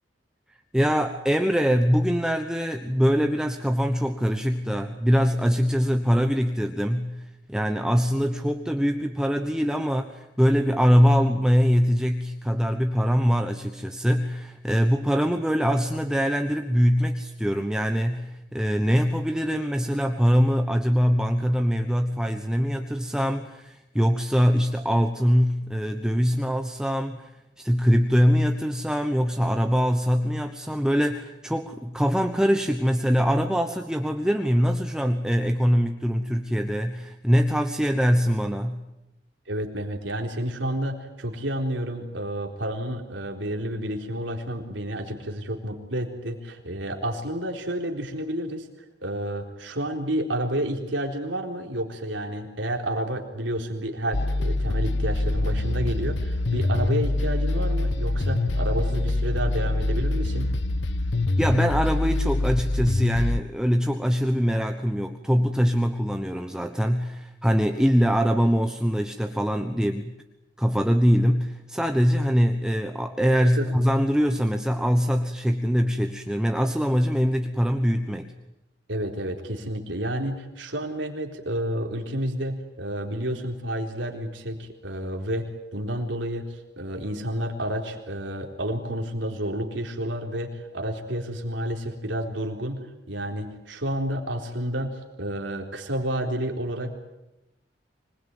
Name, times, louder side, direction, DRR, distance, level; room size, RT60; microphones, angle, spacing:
voice 1, 0.7-7.2 7.5-27.3 27.6-38.8 61.4-70.1 70.6-78.3, equal, 5° right, 5 dB, 1.1 m, -23 dB
voice 2, 39.5-48.7 49.0-60.5 73.4-73.7 78.9-92.8 93.1-96.9, right 1 dB, 90° right, 3 dB, 4.1 m, -30 dB
sound 1, 54.1-63.4, left 2 dB, 80° left, 1.1 m, -25 dB
25.5 x 21.0 x 9.2 m, 0.92 s
head